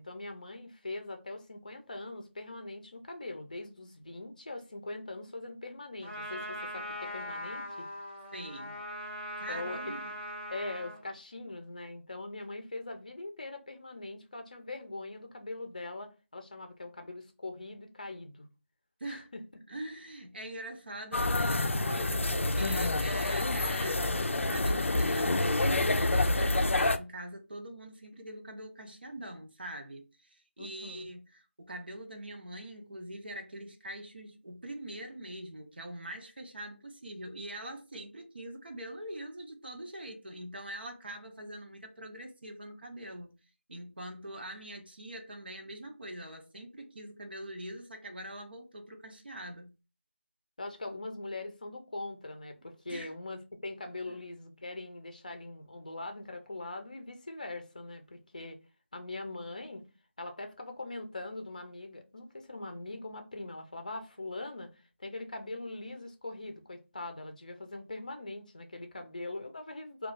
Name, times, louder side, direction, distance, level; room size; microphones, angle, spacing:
voice 1, 0.0-7.9 9.5-9.9 10.5-18.5 19.1-19.4 30.6-31.1 50.6-58.6 58.9-59.8 60.2-70.1, left 2 dB, 40° left, 0.6 m, -42 dB
Trumpet, 6.0-11.0, equal, 15° right, 0.7 m, -40 dB
voice 2, 8.3-8.8 9.4-10.2 19.0-19.3 19.7-43.3 43.7-49.7 52.9-53.1 54.1-54.2, right 1 dB, 50° right, 0.7 m, -43 dB
sound 1, 21.1-27.0, left 2 dB, 80° left, 0.4 m, -28 dB
2.4 x 2.3 x 3.8 m
figure-of-eight pair, 175°, 7 cm